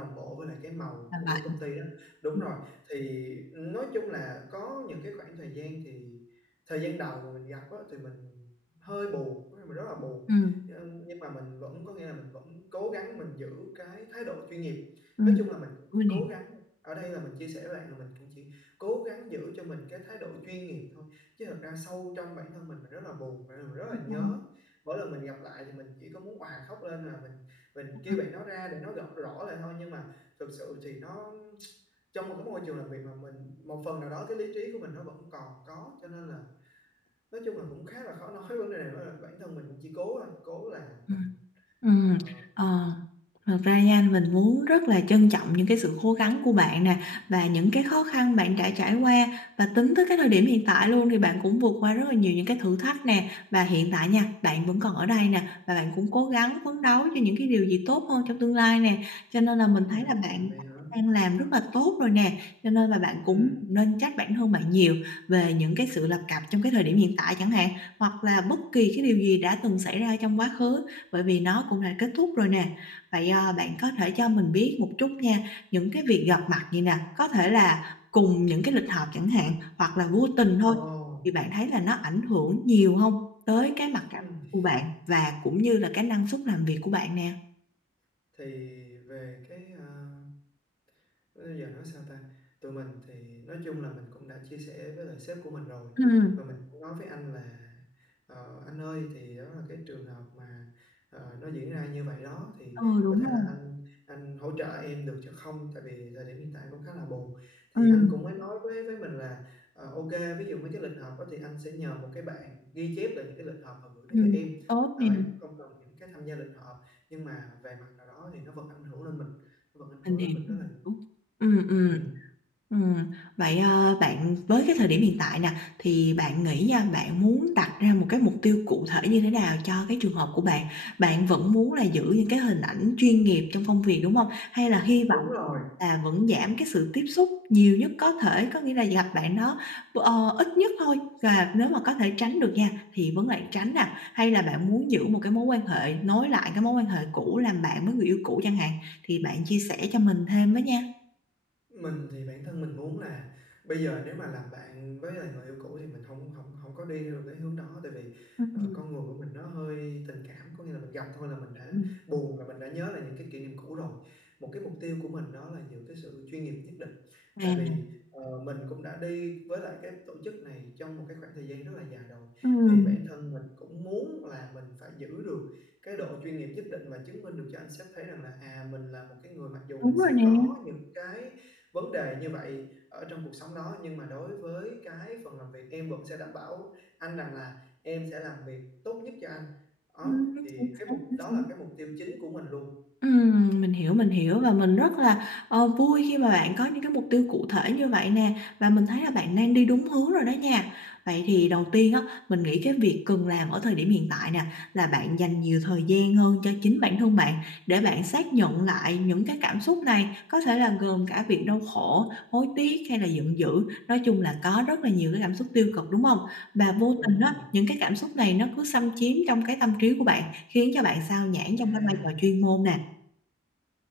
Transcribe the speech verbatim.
đồng bộ với lại cái màu Là của cái vậy. công ty đó. Đúng Ừm. rồi, thì nói chung là có những cái khoảng thời gian thì thời gian đầu mà mình gặp á thì mình hơi buồn, có nghĩa mình rất là buồn, Ừm. ưm, nhưng mà mình vẫn có nghĩa là mình vẫn cố gắng mình giữ cái thái độ chuyên nghiệp. Nói chung Ừm, là mình cũng mình cố hiểu. gắng ở đây là mình chia sẻ với bạn là mình cũng chỉ cố gắng giữ cho mình cái thái độ chuyên nghiệp thôi, chứ thật ra sâu trong bản thân mình, mình rất là buồn và mình rất là nhớ. Ừm. Mỗi lần mình gặp lại thì mình chỉ có muốn òa khóc lên là mình mình kêu Ừm. bạn đó ra để nói gõ rõ lại thôi, nhưng mà thực sự thì nó trong một cái môi trường làm việc mà mình một phần nào đó cái lý trí của mình nó vẫn còn có, cho nên là nói chung là cũng khá là khó nói vấn đề này, với lại bản thân mình cũng chỉ cố thôi, cố là mình, Ừm, ừm, ờ ờ, thật ra nha, mình muốn rất là trân trọng những cái sự cố gắng của bạn nè, và những cái khó khăn bạn đã trải qua. Và tính tới cái thời điểm hiện tại luôn thì bạn cũng vượt qua rất là nhiều những cái thử thách nè, và hiện tại nha, bạn vẫn còn ở đây nè, và bạn cũng cố gắng phấn đấu cho những cái điều gì tốt hơn trong tương lai nè. Cho nên là mình thấy là Ừm, bạn vậy hả? đang làm rất là tốt rồi nè, cho nên là bạn cũng Ừm. nên trách bản thân bạn nhiều về những cái sự lập cập trong cái thời điểm hiện tại chẳng hạn, hoặc là bất kỳ cái điều gì đã từng xảy ra trong quá khứ, bởi vì nó cũng đã kết thúc rồi nè. Vậy, ờ, bạn có thể cho mình biết một chút nha, những cái việc gặp mặt vậy nè, có thể là cùng những cái lịch họp chẳng hạn, hoặc là vô tình thôi, thì Ồ! bạn thấy là nó ảnh hưởng nhiều hông tới cái mặt cảm Ừm. của bạn và cũng như là cái năng suất làm việc của bạn nè? Thì về cái, a bây giờ nói sao ta? Tụi mình thì nói chung là mình cũng đã chia sẻ với lại sếp của mình rồi, và Ừm. mình cũng nói với anh là "Ờ, anh ơi, thì đó là cái trường hợp mà, ờ, nó diễn ra như vậy đó, thì Ừ, có đúng thể là rồi. anh anh hỗ trợ em được cho không? Tại vì thời điểm hiện tại cũng khá là buồn." Thì anh Ừm. cũng mới nói với với mình là "Ờ, ô kê, ví dụ mấy cái lịch họp á thì anh sẽ nhờ một cái bạn ghi chép lại những cái lịch họp và gửi nó cho Ừm, em, tốt nè. ờ, em không cần những cái tham gia lịch họp, nhưng mà về mặt nào đó thì nó vẫn ảnh hưởng lên mình, nó vẫn ảnh Mình hưởng lên mình rất là nhiều." hiểu. Ừm, ừm. Ừm. Ừm, vậy, ờ, bạn với cái thời điểm hiện tại nè, thì bạn nghĩ nha, bạn muốn đặt ra một cái mục tiêu cụ thể như thế nào cho cái trường hợp của bạn? Bạn vẫn muốn là giữ những cái hình ảnh chuyên nghiệp trong công việc, đúng hông? Hay là hy vọng Đúng rồi. là vẫn giảm cái sự tiếp xúc nhiều nhất có thể, có nghĩa là gặp bạn đó, ờ, ít nhất thôi, và nếu mà có thể tránh được nha, thì vẫn lại tránh nè? Hay là bạn muốn giữ một cái mối quan hệ, nối lại cái mối quan hệ cũ, làm bạn với người yêu cũ chẳng hạn? Thì bạn chia sẻ cho mình thêm với nha. Mình thì bản thân mình muốn là bây giờ nếu mà làm bạn với lại người yêu cũ thì mình hông hông hổng có đi theo được cái hướng đó, tại vì, ờ, Ừm. con người của mình nó hơi tình cảm, có nghĩa là mình gặp thôi là mình đã Ừm. buồn, là mình đã nhớ lại những cái kỷ niệm cũ rồi. Một cái mục tiêu của mình đó là giữ cái sự chuyên nghiệp nhất định, tại vì, À. ờ, mình cũng đã đi với lại cái tổ chức này trong một cái khoảng thời gian rất là dài rồi, thì Ừm. bản thân mình cũng muốn là mình phải giữ được cái độ chuyên nghiệp nhất định và chứng minh được cho anh sếp thấy rằng là, à, mình là một cái người mặc dù mình Đúng rồi sẽ nè. có những cái vấn đề như vậy ở trong cuộc sống đó, nhưng mà đối với cái phần làm việc em vẫn sẽ đảm bảo anh rằng là em sẽ làm việc tốt nhất cho anh. Đó, Ừm, chính thì cái xác, mục chính đó là xác. cái mục tiêu chính của mình luôn. Ừm, mình hiểu, mình hiểu và mình rất là, ờ, vui khi mà bạn có những cái mục tiêu cụ thể như vậy nè, và mình thấy là bạn đang đi đúng hướng rồi đó nha. Vậy thì đầu tiên á, mình nghĩ cái việc cần làm ở thời điểm hiện tại nè, là bạn dành nhiều thời gian hơn cho chính bản thân bạn, để bạn xác nhận lại những cái cảm xúc này, có thể là gồm cả việc đau khổ, hối tiếc hay là giận dữ, nói chung là có rất là nhiều cái cảm xúc tiêu cực, đúng hông? Và vô tình á, Ừm. những cái cảm xúc này nó cứ xâm chiếm trong cái tâm trí của bạn, khiến cho bạn xao nhãng trong cái vai trò À. chuyên môn nè.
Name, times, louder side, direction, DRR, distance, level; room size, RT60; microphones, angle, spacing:
voice 1, 0.0-6.2 6.7-8.5 8.8-10.2 10.7-15.7 16.1-16.6 16.8-31.7 32.1-36.8 37.3-41.3 42.1-42.4 59.9-60.9 63.3-63.5 80.6-81.2 84.1-84.6 88.4-90.3 91.3-92.3 92.6-95.9 96.4-102.8 103.1-103.7 104.1-114.5 115.0-115.7 116.0-119.3 119.7-120.8 121.8-122.1 135.1-135.6 149.5-149.6 151.7-167.9 168.1-180.0 180.2-182.6 182.9-187.5 187.8-189.5 189.9-192.7 216.9-217.4 221.5-222.1, left 1 dB, 25° left, -4 dB, 5.7 m, -40 dB
voice 2, 10.3-10.6 15.2-15.4 15.9-16.2 24.1-24.3 41.1-41.3 41.8-42.2 42.6-43.0 43.5-60.5 60.9-80.8 81.2-83.2 83.5-84.2 84.5-87.3 96.0-96.3 102.8-103.5 107.7-108.1 114.1-114.4 114.7-115.3 120.0-121.0 121.4-122.0 122.7-135.2 135.8-150.9 158.4-158.8 161.7-161.9 167.4-167.8 172.4-173.0 179.8-180.5 190.0-191.4 193.0-222.8, left 3 dB, 45° left, 5 dB, 1.1 m, -24 dB
10.5 x 9.3 x 10.0 m, 0.64 s
head